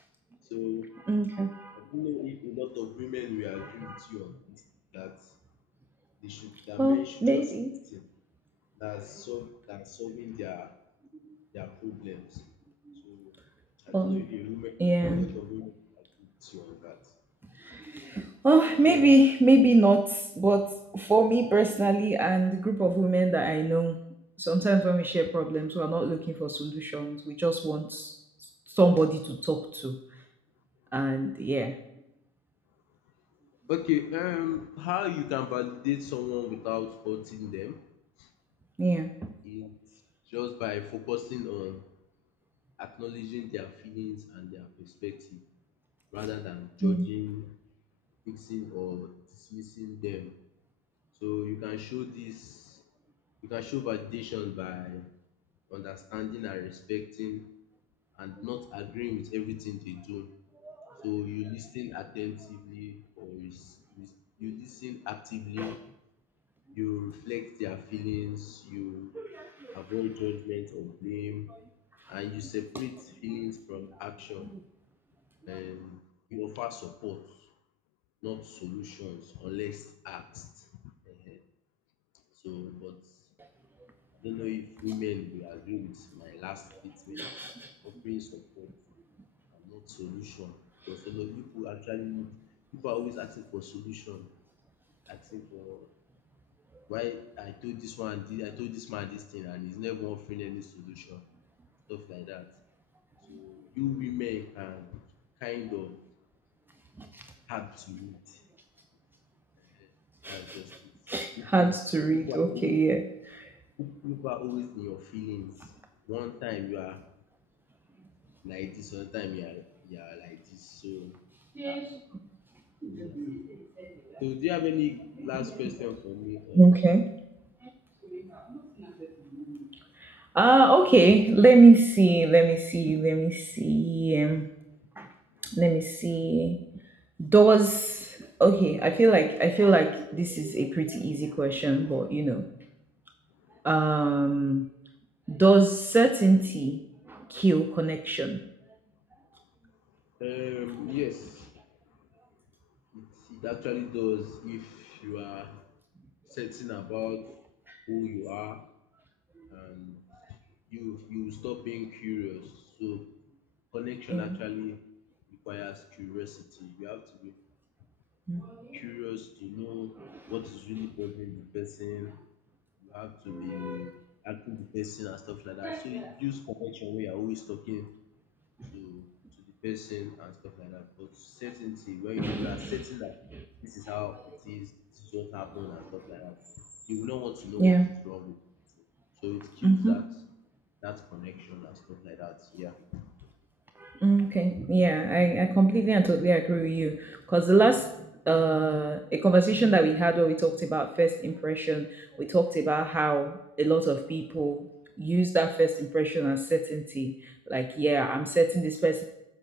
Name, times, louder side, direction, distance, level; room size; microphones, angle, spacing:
voice 1, 0.5-0.9 1.8-4.6 4.9-5.3 6.2-7.4 7.9-8.0 8.8-10.7 11.5-12.4 13.0-13.3 13.9-14.7 15.1-15.7 16.2-17.1 18.9-19.1 33.7-37.8 38.2-38.3 39.4-39.7 40.3-41.9 42.8-45.4 46.1-47.5 48.3-49.1 49.4-50.3 51.2-52.8 53.4-55.1 55.7-57.5 58.2-60.3 61.0-64.1 64.4-65.8 66.7-69.1 69.7-71.5 72.1-74.5 75.5-76.0 76.3-77.4 78.2-80.7 81.1-81.4 82.4-83.0 84.2-87.2 88.0-88.7 89.6-90.6 90.9-92.3 92.7-94.3 95.1-95.9 96.9-101.2 101.9-102.5 103.3-105.0 105.4-106.0 107.5-108.4 109.8-109.9 110.3-110.7 111.4-111.7 112.1-112.8 113.8-115.8 116.1-117.1 118.4-121.1 121.6-121.8 122.9-123.2 124.2-126.6 150.2-151.5 152.9-155.6 156.3-157.3 157.9-158.7 159.5-160.0 160.3-160.4 160.7-163.1 163.7-164.8 165.5-167.3 168.7-169.9 170.3-172.2 172.9-173.9 174.2-177.9 178.7-179.1 179.6-183.1 183.6-184.7 185.0-186.4 186.9-187.7 188.1-188.4 189.2-190.1 190.8-193.0, left 15 dB, 75° left, 0.5 m, -37 dB
voice 2, 1.1-1.8 3.6-4.1 6.8-7.7 13.9-14.3 14.8-15.3 17.6-24.0 24.4-30.0 30.9-31.8 38.8-39.3 46.2-46.3 46.8-47.1 60.6-61.0 65.6-65.7 69.1-69.8 71.5-71.6 72.1-72.2 74.5-74.6 75.5-75.6 87.1-87.7 90.8-91.0 107.0-107.3 110.2-110.8 111.1-113.5 121.6-122.0 122.8-124.2 125.4-125.6 126.5-127.1 127.6-127.7 128.0-129.7 129.9-134.5 135.0-135.1 135.4-136.6 137.2-142.4 143.6-144.7 145.3-146.8 147.1-148.4 157.7-157.9 164.1-164.4 168.3-168.8 170.0-170.3 173.3-173.9 175.6-176.1 178.6-178.7 182.2-182.8 183.3-183.4 183.9-184.0 187.6-187.9 189.6-190.0 193.8-197.9 198.3-203.3 203.6-204.7 205.0-209.0, right 2 dB, 10° right, 0.6 m, -24 dB
7.6 x 6.1 x 7.7 m
supercardioid pair, 90°, 18 cm